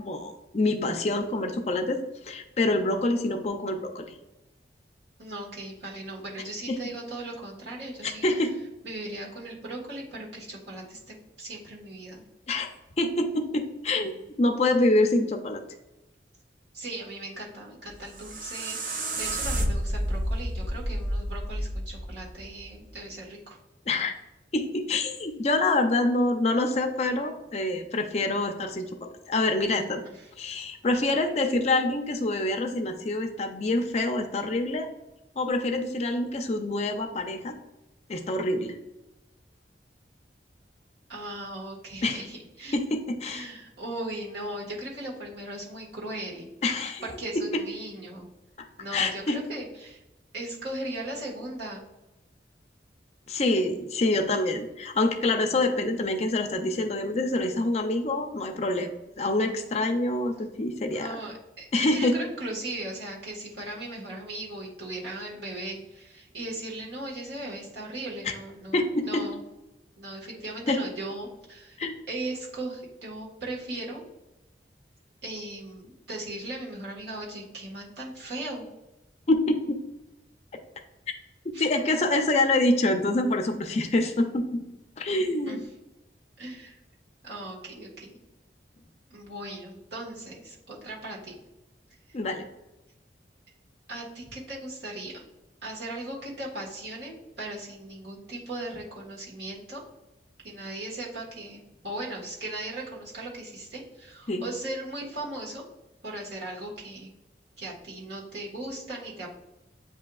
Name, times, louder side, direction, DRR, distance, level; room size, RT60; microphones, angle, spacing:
voice 1, 0.0-4.2 6.7-6.8 8.0-8.5 12.5-12.7 13.0-15.6 23.9-24.1 24.5-30.0 30.4-34.9 35.4-37.6 38.1-38.8 42.0-42.3 42.7-43.5 46.6-47.0 47.5-47.6 48.6-48.7 48.9-49.4 53.3-61.2 61.7-62.1 68.7-69.2 70.7-70.8 71.8-71.9 79.3-79.8 81.6-84.6 85.0-85.6 92.1-92.5 104.3-104.4, left 2 dB, 35° left, 4 dB, 0.4 m, -26 dB
voice 2, 5.2-8.3 8.8-12.3 16.7-23.6 30.0-30.3 41.1-42.8 43.3-46.5 47.0-48.3 48.8-50.0 50.3-51.8 60.9-69.4 70.0-71.8 72.1-74.0 75.2-78.7 81.5-81.7 85.4-85.7 86.4-86.8 87.2-88.2 89.1-91.4 92.1-92.2 93.9-95.2 95.6-99.8 100.4-105.6 106.0-107.1 107.6-109.3, right 1 dB, 75° right, -4 dB, 1.6 m, -38 dB
sound 1, 17.9-23.0, right 1 dB, 50° right, 0.5 m, -30 dB
8.2 x 2.7 x 2.3 m, 0.98 s
head